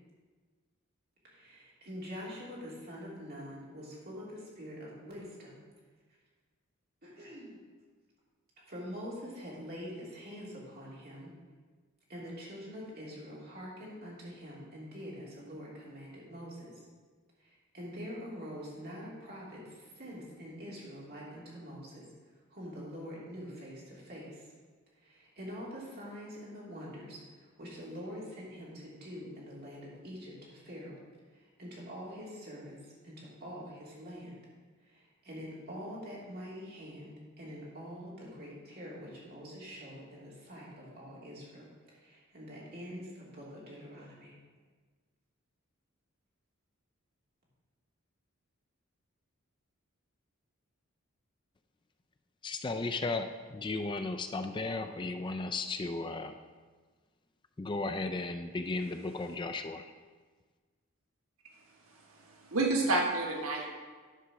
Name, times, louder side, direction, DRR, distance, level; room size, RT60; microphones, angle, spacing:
voice 1, 1.3-5.6 7.0-7.6 8.7-11.3 12.1-16.7 17.4-22.0 22.5-24.5 25.0-27.2 27.6-31.0 31.3-34.4 34.8-44.3, equal, 50° right, -5 dB, 3.0 m, -45 dB
voice 2, 52.4-56.4 57.6-59.8, left 3 dB, 20° left, 7 dB, 0.3 m, -35 dB
voice 3, 61.9-63.7, right 2 dB, 90° right, 0 dB, 1.4 m, -30 dB
10.0 x 4.9 x 6.2 m, 1.4 s
head